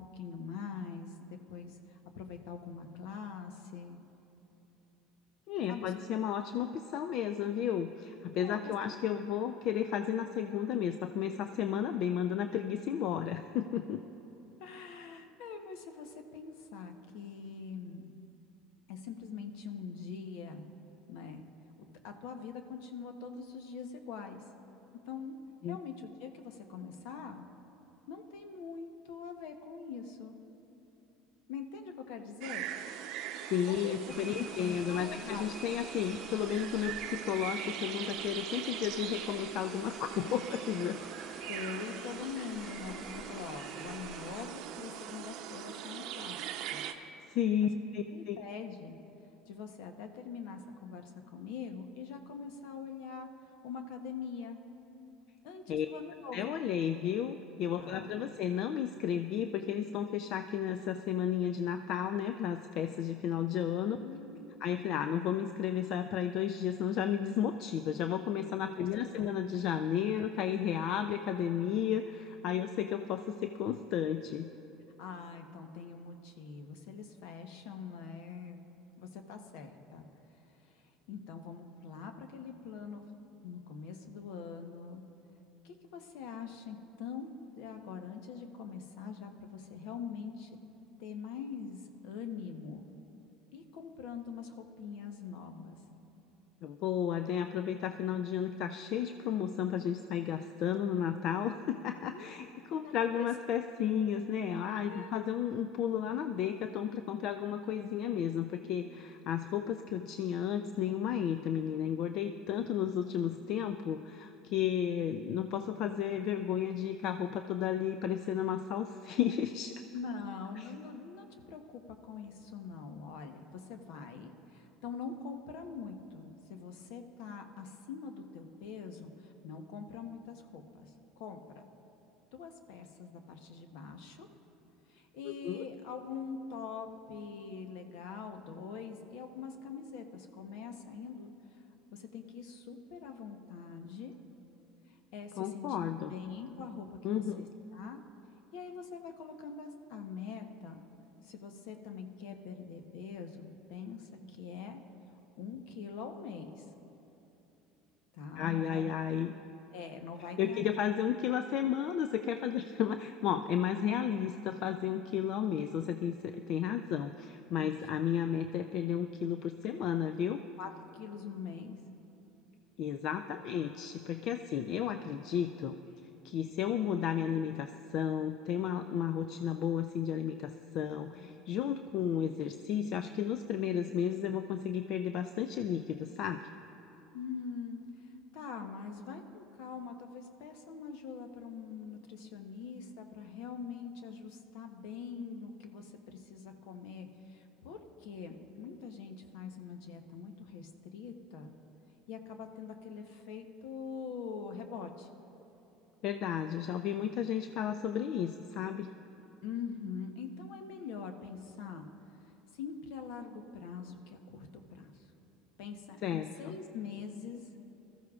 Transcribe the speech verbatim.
um pouquinho mais, depois aproveitar alguma classe. É, Vamos pode ser uma ótima opção mesmo, viu? Apesar que eu acho que eu vou querer fazer na segunda mesmo, para começar a semana bem, mandando a preguiça embora. É, mas se você pensar que é simplesmente um dia, né? o- A tua vida continua todos os dias iguais. Então, realmente, o dia que você começar, não tem muito a ver com isso. Me entende o que eu quero dizer? O Sim, dia que super você entendo, mas é que a começar, gente tem assim, pelo menos no meu psicológico, segunda-feira é sempre dia de recomeçar alguma coisa. eu e todo mundo, né? Como eu falo, ó, eu não gosto que a segunda-feira seja fácil. Mas Sim, o que sim, sim. impede de você até terminar essa conversa comigo e já começar a olhar uma academia antes do ano Até novo? olhei, viu? E eu vou falar pra você, não me inscrevi, porque eles vão fechar aqui nessa semaninha de Natal, né, para as festas de final de ano. Aí eu falei: "Ah, não vou me inscrever só para ir dois dias, senão já me desmotiva". Já vou começar na primeira semana de janeiro, que aí reabre a academia, aí eu sei que eu posso ser constante. Ah, então tem um motivo. Se eles fecham, né, você tá certa. Então vamos lá para aquele plano no começo do ano. O que que você acha então, de agora, antes de começar, já para você realmente ter mais ânimo, ir comprando umas roupinhas novas? Boa, né, aproveitar final de ano que tá cheio de promoção pra gente sair gastando no Natal e comprar algumas Pois pecinhas, né. Ai, vou fazer um um pulo lá na Decathlon pra comprar alguma coisinha mesmo, porque as roupas que eu tinha antes nenhuma entra menina, engordei tanto nos últimos tempo, que não posso fazer vergonha de ir com a roupa toda ali parecendo uma salsicha. não, não, não não te preocupa com isso não. Olha, você vai, então não compra muito. Se você tá acima do teu peso, não compra muitas roupas. Compra duas peças da parte de baixo Uhum. e algum top legal, dois e algumas camisetas. Começa indo, você tem que ir super à vontade, eh, se sentir Concordo. bem com a roupa que você Uhum. está, e aí você vai colocando as a meta, se você também quer perder peso, pensa que é um quilo ao mês, tá. Ai, Não vai ai, ai. é, não vai Eu queria fazer um quilo a semana, você quer fazer bom, é mais realista fazer um quilo ao mês, você tem ce tem razão, mas a minha meta é perder um quilo por semana, viu. quatro quilos no mês. Exatamente, porque assim, eu acredito que se eu mudar minha alimentação, ter uma uma rotina boa, assim, de alimentação, junto com o exercício, acho que nos primeiros meses eu vou conseguir perder bastante líquido, sabe. Hum, tá, mas vai com calma, talvez peça uma ajuda para um nutricionista para realmente ajustar bem no que você precisa comer, porque muita gente faz uma dieta muito restrita e acaba tendo aquele efeito rebote. Verdade, já ouvi muita gente falar sobre isso, sabe. Uhum. Então é melhor pensar sempre a largo prazo que a curto prazo. Pensa em Certo. seis meses.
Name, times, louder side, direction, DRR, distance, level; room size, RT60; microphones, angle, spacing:
voice 1, 0.0-4.0 5.7-5.9 8.4-8.7 14.6-18.1 18.9-20.6 21.1-21.4 22.0-24.4 25.1-25.4 25.6-27.5 28.1-30.3 31.5-32.7 33.7-35.5 41.5-46.8 47.6-47.8 48.1-49.0 49.5-51.0 51.3-54.6 55.4-56.5 57.8-58.3 64.0-64.6 68.8-69.3 75.0-78.6 79.0-80.1 80.7-80.8 81.1-83.2 83.4-85.0 85.6-90.5 91.0-92.9 93.5-95.8 102.1-102.5 102.8-103.3 104.9-105.2 119.9-131.6 132.3-134.3 134.9-141.6 141.9-144.2 144.9-148.0 148.5-150.8 151.2-154.8 155.4-156.6 158.1-158.9 159.7-160.7 167.6-167.7 170.6-171.8 187.1-201.5 202.1-205.1 209.4-211.9 212.2-215.1 215.6-217.5, left 6 dB, 75° left, 6 dB, 0.9 m, -44 dB
voice 2, 5.5-14.0 25.6-25.8 33.4-41.0 42.4-42.5 47.3-48.4 55.7-55.9 56.3-64.0 64.6-74.5 96.6-119.7 120.6-120.7 135.2-135.7 145.4-146.1 147.0-147.4 158.4-159.3 160.4-170.4 172.8-175.8 176.2-186.5 206.0-208.9 216.0-216.6, left 9 dB, 60° left, 9 dB, 0.4 m, -33 dB
sound 1, 32.4-46.9, right 10 dB, 65° right, 0.6 m, -42 dB
sound 2, 34.1-44.5, equal, 10° left, 2.8 m, -50 dB
20.5 x 13.5 x 2.4 m, 3.0 s
supercardioid pair, 105°, 0 cm